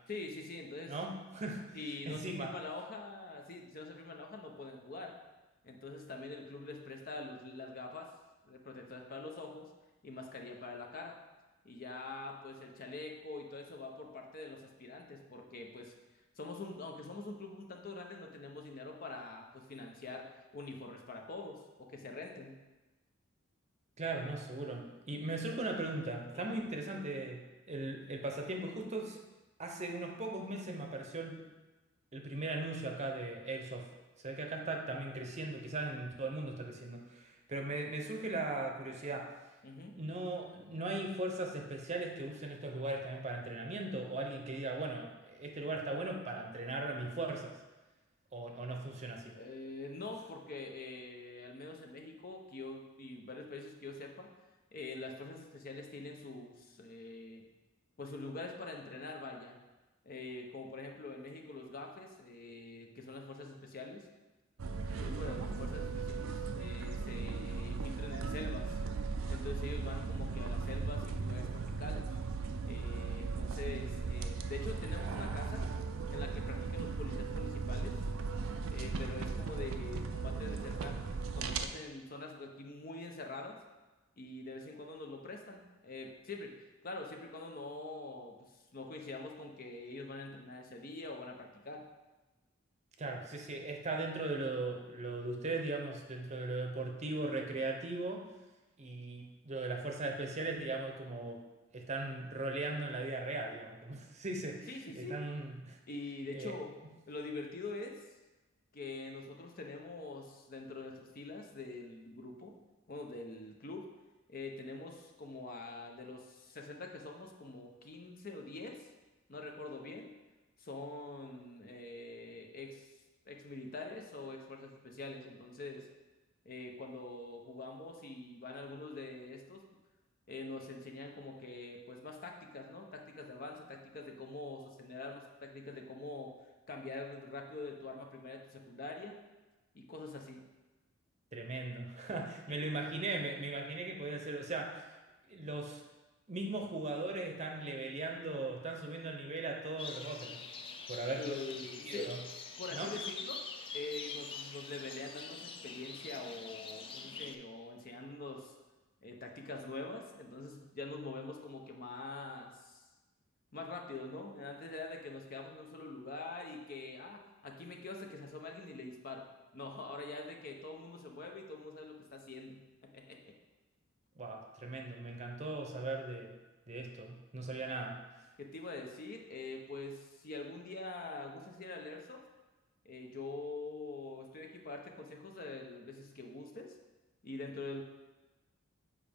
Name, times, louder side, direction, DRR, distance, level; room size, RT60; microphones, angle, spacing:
voice 1, 0.1-1.0 1.7-5.2 5.6-8.1 8.4-9.7 10.0-11.2 11.6-15.9 16.4-22.6 26.3-26.6 39.6-40.0 49.3-54.3 54.7-57.4 58.0-59.6 60.0-64.1 65.0-68.7 69.3-72.1 72.7-75.7 76.1-78.0 78.7-83.6 84.2-88.3 88.7-91.8 104.7-105.2 105.9-106.8 107.1-108.0 108.7-112.6 112.9-113.9 114.3-118.9 119.3-120.1 120.6-122.9 123.3-125.9 126.4-129.6 130.3-136.3 136.7-139.2 139.7-140.4 142.5-142.8 151.2-152.1 152.6-153.4 153.7-158.5 159.0-162.8 163.5-169.2 169.5-173.3 178.4-182.2 182.8-186.8 187.2-187.8, left 3 dB, 45° left, 2 dB, 0.7 m, -45 dB
voice 2, 0.9-1.8 2.1-2.5 24.0-27.4 27.7-29.2 29.6-31.4 32.1-33.9 34.2-39.3 40.0-47.5 48.3-49.3 65.3-65.6 93.0-98.2 98.8-101.4 101.7-105.8 106.3-106.6 141.3-144.8 145.3-145.8 146.3-150.4 150.9-151.4 151.8-152.2 152.7-152.9 174.2-176.3 176.7-178.0, right 2 dB, 35° right, 3 dB, 0.7 m, -39 dB
sound 1, 64.6-81.7, right 4 dB, 80° right, 0.5 m, -37 dB
sound 2, 149.8-157.3, left 5 dB, 25° left, 0.3 m, -45 dB
7.3 x 4.9 x 3.5 m, 1.1 s
head